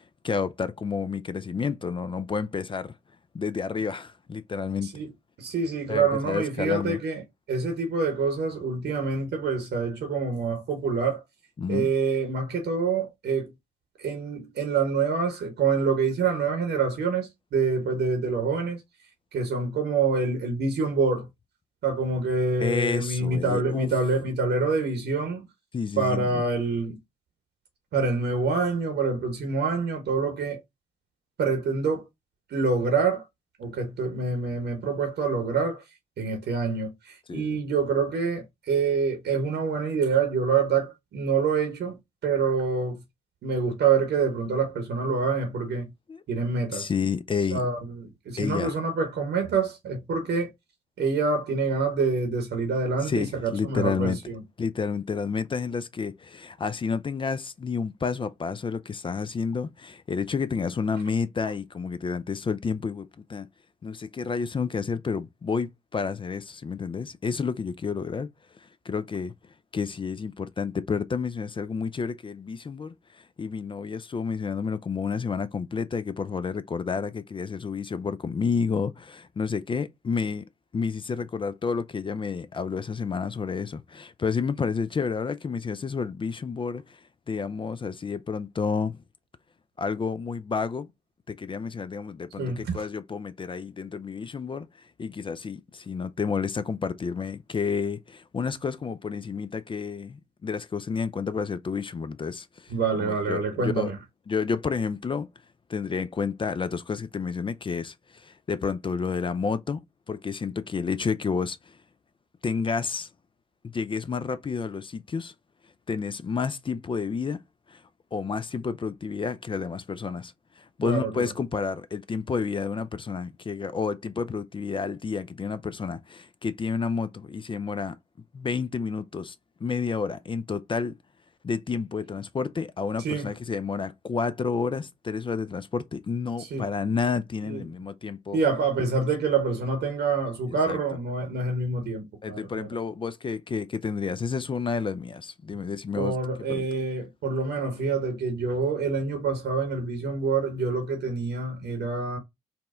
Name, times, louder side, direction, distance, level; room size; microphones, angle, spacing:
voice 1, 0.2-3.0 3.3-4.9 5.9-7.0 11.6-11.9 22.6-23.9 25.7-26.4 37.3-37.6 46.1-46.2 46.7-47.6 48.4-48.7 53.0-54.2 54.6-63.5 63.8-68.3 68.6-69.3 69.7-80.4 80.7-87.0 87.3-89.0 89.8-90.9 91.3-94.7 95.0-103.9 104.3-105.3 105.7-109.8 110.1-111.8 112.4-113.1 113.6-115.3 115.9-117.4 117.7-117.8 118.1-128.0 128.3-129.3 129.6-130.9 131.4-138.4 140.7-140.8 142.2-146.2 146.5-146.6, left 5 dB, 25° left, 0.4 m, -30 dB
voice 2, 5.4-7.2 7.5-11.2 11.7-13.5 14.0-18.8 19.3-21.3 21.8-25.4 26.0-27.0 27.9-30.6 31.4-32.0 32.5-33.2 33.6-35.8 36.2-42.0 42.2-43.0 43.4-45.9 46.3-46.9 47.5-50.5 51.0-54.4 92.4-92.8 102.7-104.0 120.8-121.3 133.0-133.3 136.4-136.6 137.4-137.6 138.3-142.7 146.0-152.2, right 4 dB, 60° right, 0.9 m, -26 dB
4.1 x 2.2 x 2.3 m
hypercardioid pair, 45°, 20 cm